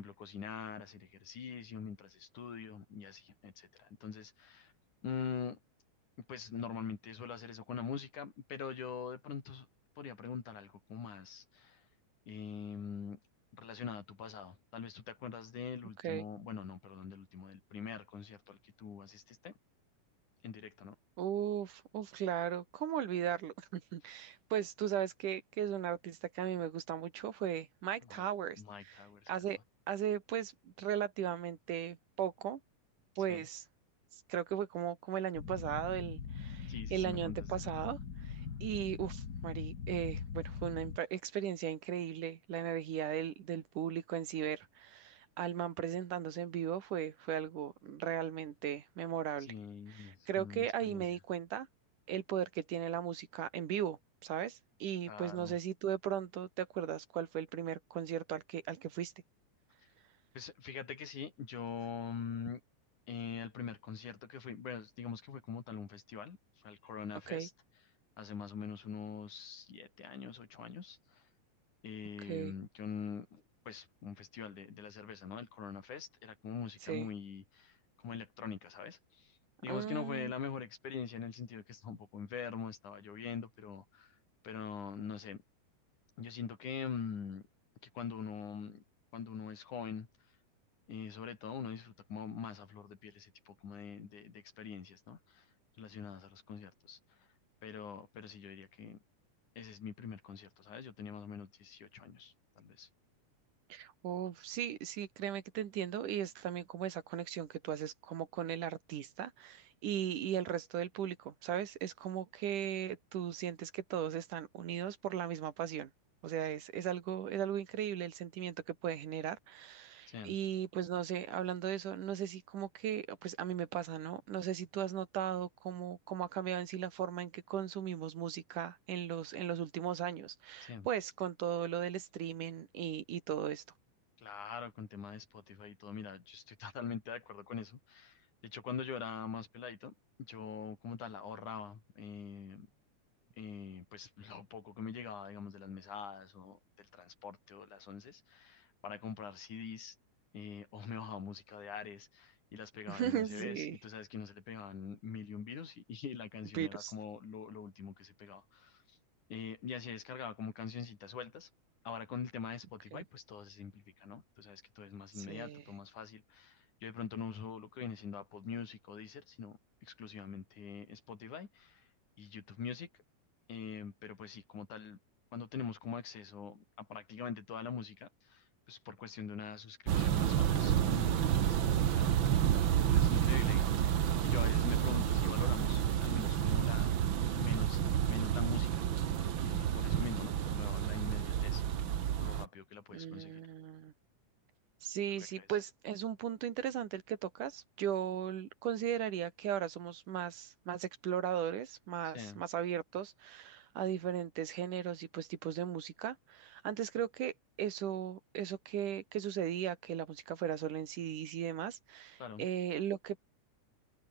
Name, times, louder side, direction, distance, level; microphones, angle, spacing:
voice 1, 0.0-4.7 5.0-5.6 6.3-9.7 10.0-11.8 12.3-13.2 13.5-19.5 20.4-20.9 28.0-28.3 28.6-29.3 33.2-33.5 36.7-37.7 49.5-51.0 55.1-55.5 60.3-62.6 63.1-67.5 68.2-71.2 71.8-79.4 79.6-84.2 84.4-85.4 86.2-87.4 87.8-88.8 89.1-90.1 90.9-95.5 95.8-97.0 97.6-99.0 99.6-102.9 120.1-120.4 130.6-130.9 134.2-139.9 140.2-142.7 143.4-150.0 150.3-159.0 159.3-161.5 161.8-171.9 172.2-172.9 173.5-175.0 175.3-182.1 182.9-187.0 187.3-188.8 189.4-191.9 192.2-193.4 195.4-195.5 202.0-202.4 212.2-212.5, left 7 dB, 75° left, 4.6 m, -44 dB
voice 2, 21.2-29.0 29.3-29.6 29.9-32.6 33.2-33.6 34.3-49.5 49.9-51.7 52.1-59.1 67.3-67.5 72.2-72.5 76.9-77.1 79.7-80.3 103.7-115.9 116.2-133.6 152.9-153.8 156.5-156.9 162.9-163.0 165.2-165.6 192.9-193.9 194.8-207.3 207.6-213.2, right 10 dB, 85° right, 3.4 m, -37 dB
sound 1, 35.3-41.0, left 6 dB, 40° left, 1.9 m, -42 dB
sound 2, 179.9-192.5, right 10 dB, 55° right, 1.4 m, -30 dB
omnidirectional pair, 3.5 m